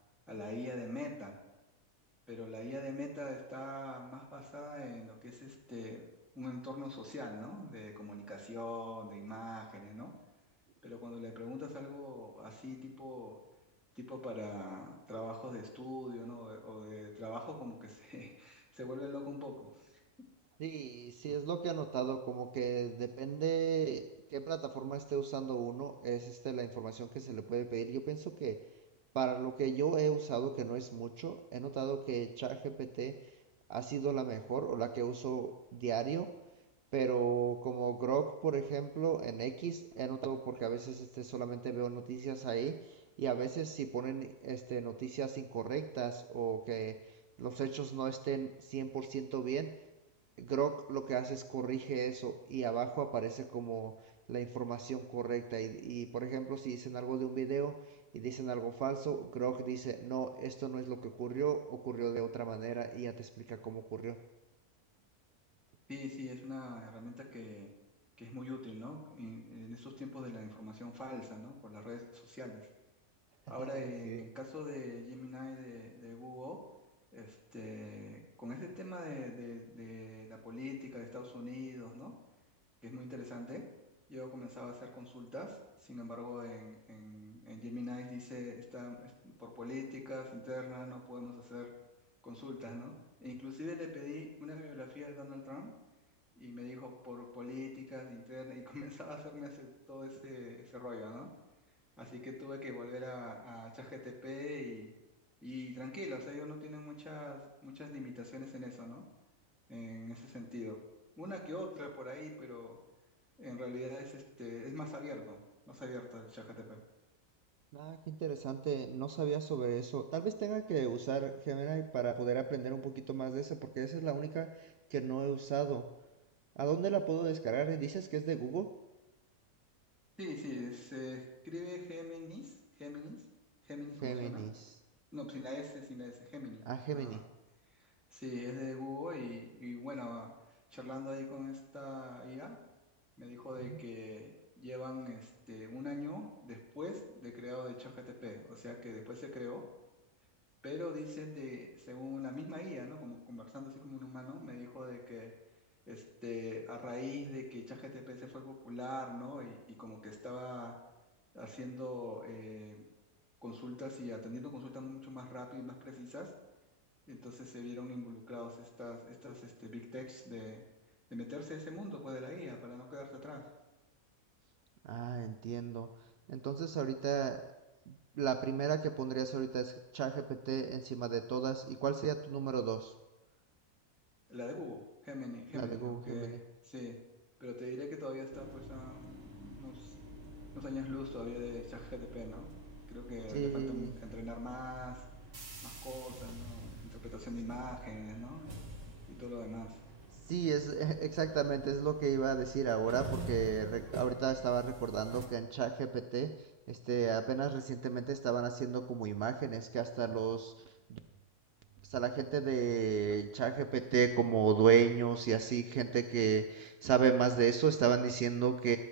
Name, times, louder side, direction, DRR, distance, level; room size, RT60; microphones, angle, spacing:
voice 1, 0.3-1.3 2.3-6.0 6.3-10.1 10.8-13.4 13.9-19.9 65.9-67.7 68.2-72.7 73.5-76.6 77.1-82.1 82.8-83.6 84.1-91.7 92.2-92.9 93.2-95.7 96.4-101.3 102.0-104.9 105.4-109.0 109.7-110.8 111.2-112.8 113.4-115.4 115.7-116.8 130.2-133.2 133.6-134.5 135.1-136.7 136.9-137.2 137.8-140.3 140.7-142.6 143.2-144.3 144.6-149.6 150.6-155.3 155.9-160.7 161.3-162.8 163.4-166.3 167.1-170.6 171.1-173.5 184.3-187.0 187.4-189.9 190.5-192.5 192.9-195.0 195.6-198.5 199.1-199.8, left 2 dB, ahead, -4 dB, 2.6 m, -44 dB
voice 2, 20.6-24.0 24.3-28.6 29.1-33.1 33.7-36.3 36.9-49.7 50.4-64.2 73.6-74.2 117.7-125.8 126.6-128.7 134.0-134.8 136.7-137.2 143.6-143.8 174.8-175.9 176.3-177.5 177.9-182.9 185.5-186.4 193.3-193.9 200.3-211.0 211.8-218.8, right 8 dB, 80° right, 8 dB, 0.5 m, -34 dB
sound 1, 188.3-205.3, right 2 dB, 55° right, 1.8 m, -47 dB
13.5 x 11.0 x 3.3 m, 1.1 s
omnidirectional pair, 1.6 m